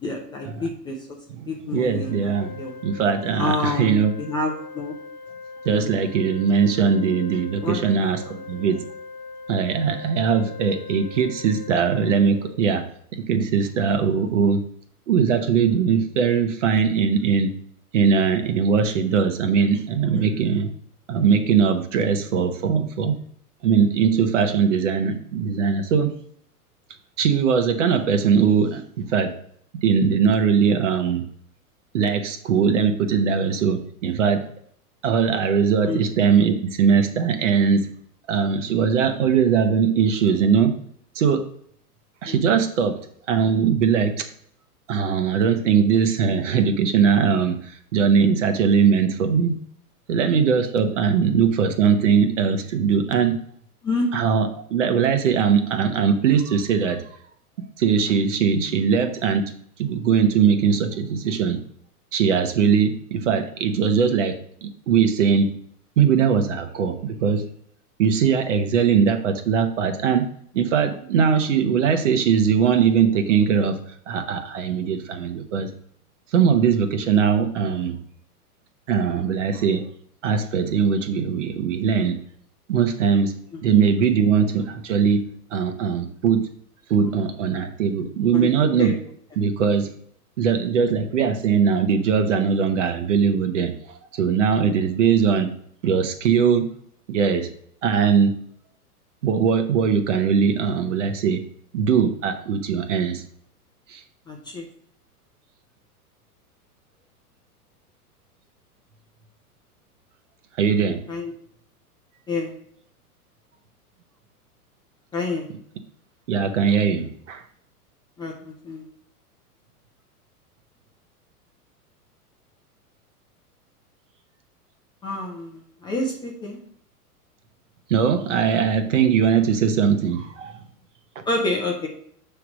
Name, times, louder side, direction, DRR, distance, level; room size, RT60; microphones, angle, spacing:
voice 1, 0.0-1.0 1.5-2.8 3.4-4.9 5.7-6.0 7.6-7.8 8.3-8.4 35.8-36.0 42.2-42.4 53.8-54.1 83.5-83.6 88.3-88.5 88.8-88.9 104.3-104.7 111.1-111.3 112.3-112.5 115.1-115.5 118.2-118.8 125.0-126.6 131.3-131.9, left 2 dB, 10° left, -1 dB, 0.6 m, -28 dB
voice 2, 1.3-4.1 5.6-8.8 9.5-12.9 13.1-14.6 15.1-17.5 17.9-20.7 21.1-23.2 23.6-26.1 27.2-29.3 29.8-31.2 31.9-34.4 35.0-37.9 38.3-40.7 41.1-41.4 42.2-43.0 43.3-44.3 44.9-49.6 50.1-53.4 54.1-57.0 57.8-59.4 59.8-61.6 62.1-64.4 64.6-65.5 66.0-67.4 68.0-70.3 70.5-73.8 74.1-75.7 76.3-78.0 78.9-79.9 80.2-82.2 82.7-83.3 83.6-85.2 85.5-86.4 86.9-88.9 89.4-89.9 90.4-95.5 95.8-96.7 97.1-97.5 97.8-98.3 99.2-101.4 101.7-103.2 103.9-104.0 110.6-111.0 116.3-117.4 127.9-130.6 131.1-131.2, right 6 dB, 50° right, 7 dB, 1.0 m, -20 dB
Organ, 2.0-13.0, left 4 dB, 70° left, 0.7 m, -40 dB
7.0 x 3.4 x 6.1 m, 0.63 s
figure-of-eight pair, 100°, 46 cm